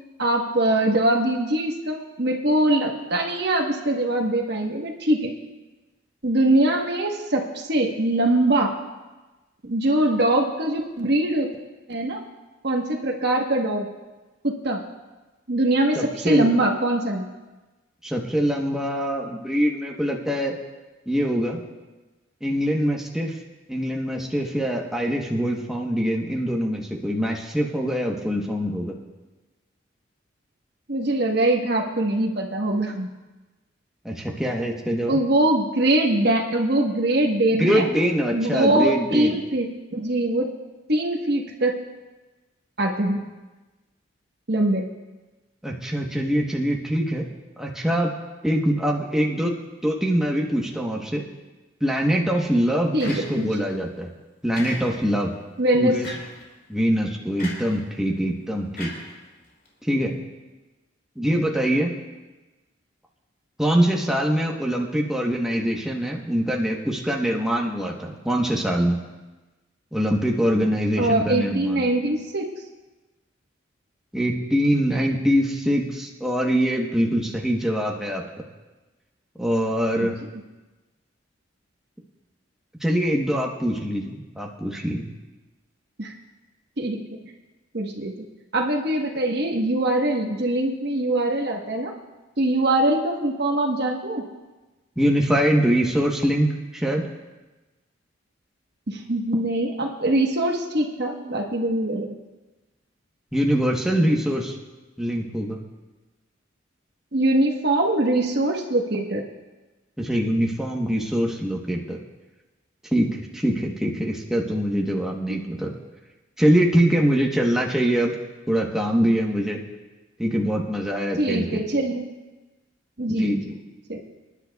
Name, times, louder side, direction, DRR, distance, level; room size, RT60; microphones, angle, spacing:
voice 1, 0.2-5.3 6.2-8.7 9.6-11.5 11.9-12.2 12.6-13.9 14.4-14.8 15.5-17.2 30.9-33.1 35.1-37.8 38.3-40.5 40.9-41.8 42.8-43.2 44.5-44.9 52.9-53.5 55.6-56.0 71.0-72.5 80.0-80.1 86.0-86.1 86.8-87.2 87.7-88.1 88.5-91.9 92.4-94.3 98.9-102.1 107.1-109.3 115.3-115.4 121.2-122.1 123.0-123.4 123.9-124.0, right 1 dB, 60° right, 1 dB, 1.3 m, -22 dB
voice 2, 16.0-16.5 18.0-20.5 21.1-21.6 22.4-23.4 23.7-28.9 34.0-35.2 37.6-39.3 45.6-47.3 47.6-48.1 48.4-49.5 49.8-51.2 51.8-54.1 54.4-55.3 55.7-56.1 56.7-58.9 59.8-60.2 61.2-61.9 63.6-69.0 69.9-71.9 74.1-78.2 79.4-80.1 82.8-85.0 95.0-96.5 96.7-97.0 103.3-104.6 105.0-105.6 110.0-112.0 112.9-115.7 116.4-118.1 118.5-119.6 120.2-121.6 123.1-123.4, equal, 5° right, -2 dB, 1.1 m, -23 dB
sound 1, 53.0-53.6 54.5-55.2 56.0-56.4 57.4-57.8 58.8-59.7, left 2 dB, 55° left, 3.2 m, -37 dB
26.5 x 10.5 x 2.3 m, 1.2 s
head